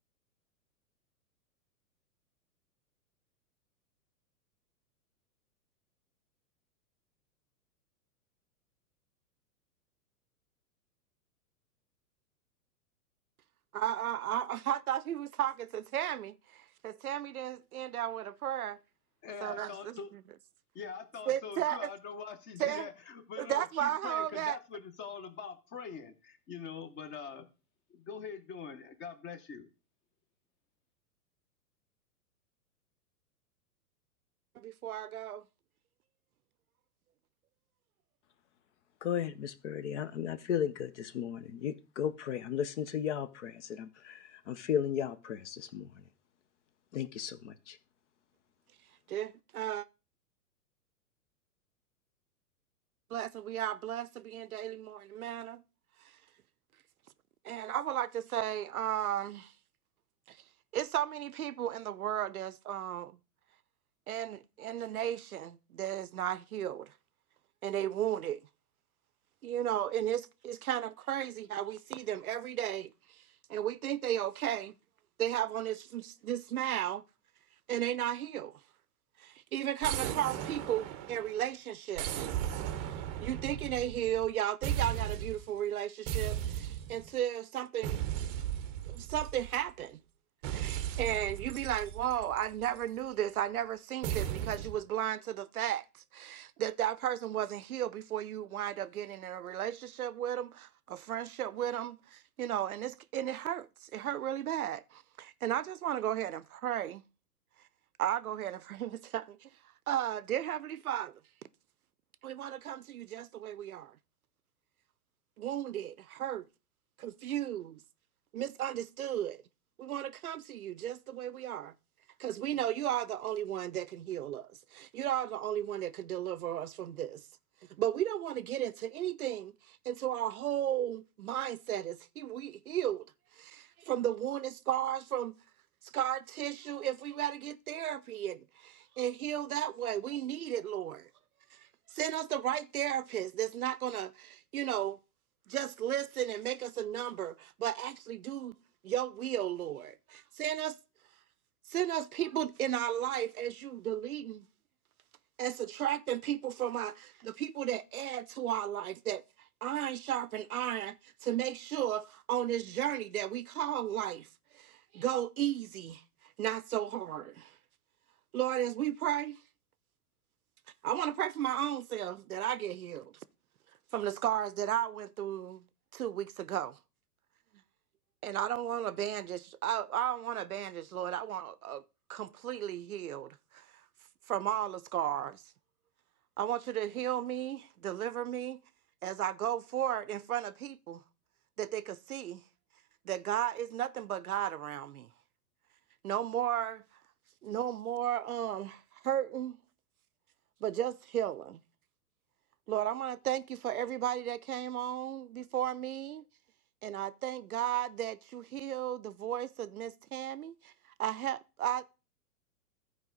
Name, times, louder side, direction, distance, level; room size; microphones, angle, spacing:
voice 1, 13.7-18.8 19.4-20.0 21.3-21.9 22.6-22.9 23.4-24.6 34.6-35.4 49.1-49.9 53.1-55.6 57.4-59.5 60.3-60.4 60.7-63.2 64.1-66.9 67.6-68.4 69.4-72.9 73.5-74.7 75.2-77.0 77.7-78.6 79.2-82.2 83.2-88.0 88.9-90.0 90.5-95.9 96.1-107.0 108.0-109.5 109.9-111.1 112.2-114.0 115.4-116.5 117.0-117.8 118.3-119.4 119.8-121.7 122.2-127.2 127.8-133.1 133.4-135.4 135.8-141.1 141.5-145.0 145.5-148.6 148.8-150.8 151.7-154.5 155.4-159.2 159.6-164.3 164.5-166.0 166.4-167.5 168.3-169.4 170.8-173.1 173.9-175.6 175.9-176.8 178.2-181.8 182.1-183.7 184.3-185.4 186.4-188.6 189.0-191.0 191.6-192.4 193.1-195.1 196.0-196.8 197.4-199.6 200.6-201.6 202.7-206.2 206.8-210.7 211.0-211.9, right 11 dB, 65° right, 0.6 m, -34 dB
voice 2, 19.2-20.1 20.7-27.5 27.9-29.7, left 6 dB, 25° left, 1.1 m, -44 dB
voice 3, 39.0-46.0 46.9-47.8, left 9 dB, 50° left, 0.9 m, -35 dB
sound 1, 79.8-81.4 82.0-84.3 84.6-85.5 86.1-87.1 87.8-89.7 90.4-92.8 94.0-94.8, right 10 dB, 25° right, 0.7 m, -36 dB
14.0 x 4.8 x 3.9 m
figure-of-eight pair, 115°, 47 cm